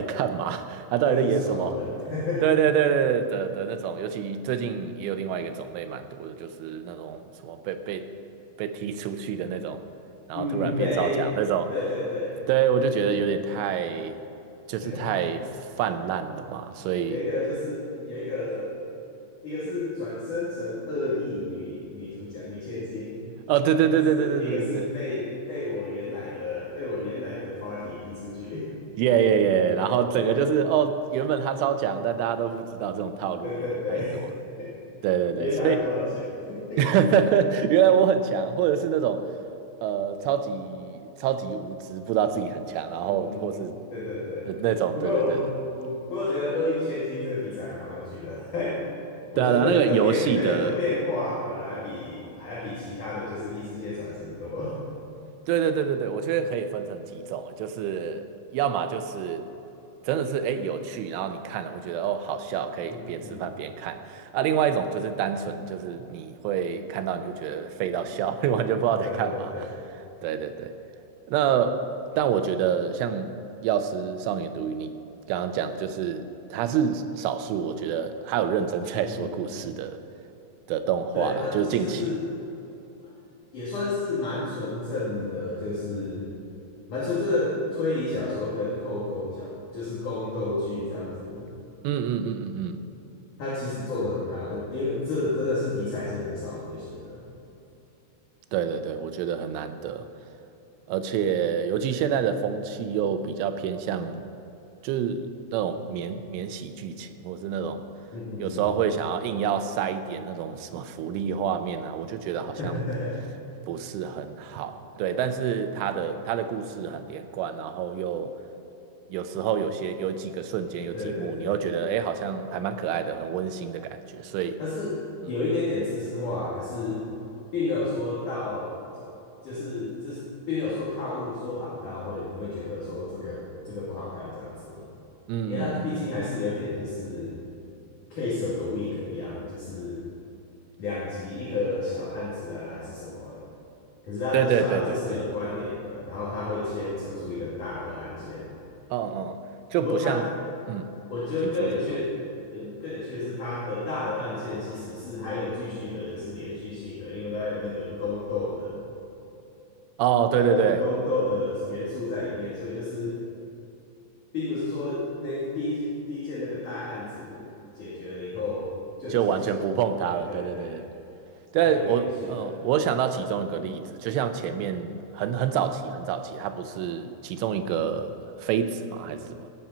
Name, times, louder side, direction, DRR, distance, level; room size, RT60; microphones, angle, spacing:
voice 1, 0.0-1.8 2.4-8.1 8.6-9.8 10.3-11.7 12.5-14.2 14.7-17.2 23.5-24.9 29.0-34.3 35.0-35.8 36.8-39.3 39.8-43.8 44.5-45.5 49.4-50.7 55.5-58.3 58.5-59.5 60.0-69.7 70.2-70.7 71.3-71.9 72.2-73.3 73.6-74.9 75.3-80.0 80.7-82.0 91.8-92.8 98.5-100.1 100.9-104.2 104.8-107.8 108.4-112.8 113.7-118.3 119.1-124.6 135.3-136.1 144.3-145.2 148.9-149.4 149.7-150.3 150.7-150.9 151.4-152.0 160.0-160.8 169.1-170.8 171.5-179.5, right 8 dB, 85° right, 9 dB, 3.3 m, -26 dB
voice 2, 1.0-2.5 10.3-11.3 11.7-12.4 14.8-15.1 17.1-18.7 19.4-23.3 23.9-28.7 30.2-30.3 33.4-34.2 34.6-34.8 35.4-36.8 43.1-43.6 43.9-44.5 44.9-45.5 45.8-48.9 49.3-54.8 62.9-63.5 69.0-69.7 79.0-79.5 81.1-82.2 83.5-86.3 86.9-91.5 93.4-97.2 108.1-108.7 112.5-113.2 120.9-121.6 124.6-125.0 125.3-127.0 127.5-128.7 129.4-134.9 135.5-137.3 138.1-140.0 140.8-143.4 144.0-148.5 149.8-150.3 151.1-152.2 152.5-158.8 160.3-163.2 164.3-167.4 167.7-168.7 169.0-169.8 170.0-170.8 171.6-172.6, left 2 dB, 50° left, -7 dB, 3.3 m, -31 dB
18.0 x 9.0 x 5.7 m, 3.0 s
omnidirectional pair, 5.6 m